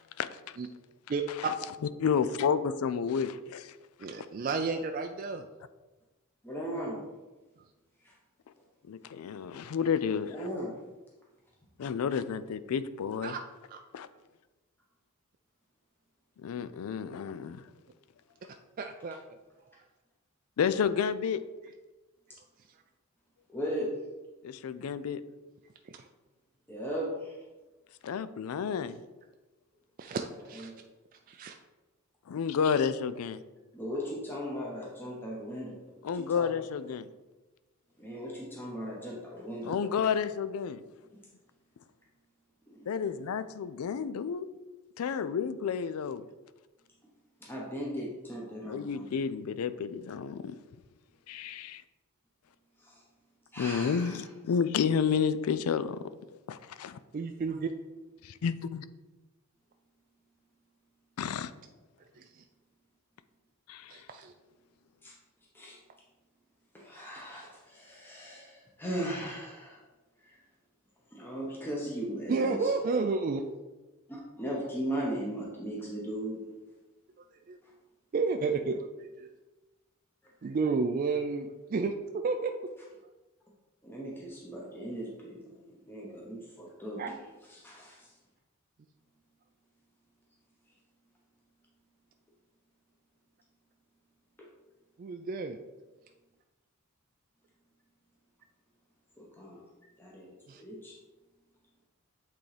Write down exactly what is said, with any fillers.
They, uh, You focus on my way. Yeah, my yank right there. What on? Look at him. Who that is? I know that's not that bitch boy. Mm mm mm. That's your gambit. What? That's your gambit. Yep. Stop lying. On God, that's your game. But what you talking about? I jumped out the window. On God, that's your game. Man, what you talking about? I jumped out the window. On God, that's your game. That is not your game, dude. Turn replays over. I been did turn that on. Oh, you didn't, but that bit is on. Mm-hmm. Let me get him in this bitch. Hold on. You finna get. Oh, because of you, man. Never keep my name out the mix with dude. Dude, man. Let me kiss about the end of this bitch. Man, got me fucked up. Who is that? Fuck on. That is bitch.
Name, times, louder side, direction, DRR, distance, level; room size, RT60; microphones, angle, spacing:
voice 1, 1.1-1.5 4.0-5.4 13.2-13.4 13.7-13.8 18.8-19.2 30.0-30.7 31.3-31.5 57.1-57.7 62.2-62.4 63.9-64.3 72.3-73.4 77.5-77.6 78.1-79.3 80.4-82.5 87.0-87.1 95.0-95.6 100.5-100.6, right 4 dB, 40° right, 4 dB, 0.3 m, -31 dB
voice 2, 2.0-3.8 8.9-10.3 11.8-13.4 13.9-14.1 16.4-17.6 20.6-21.4 24.4-25.2 28.0-29.0 32.3-33.4 36.0-37.1 39.6-40.8 42.9-44.5 45.0-46.2 48.6-50.5 51.3-51.8 53.6-56.0 56.5-57.0 58.2-58.9 61.2-61.5 63.7-64.0, left 6 dB, 85° left, 14 dB, 0.4 m, -30 dB
voice 3, 6.4-7.0 8.0-8.1 10.3-10.7 23.5-23.9 26.7-27.4 30.5-30.8 33.7-36.5 38.0-40.1 42.7-43.2 47.4-49.1 52.8-53.0 53.5-54.3 65.0-65.1 65.5-65.8 66.7-69.8 70.2-70.4 71.1-72.7 74.1-76.4 77.6-77.7 83.8-85.5 85.8-87.0 87.5-88.1 99.2-99.7 100.0-100.9, equal, 10° left, -4 dB, 0.8 m, -38 dB
8.3 x 3.7 x 3.3 m, 1.2 s
head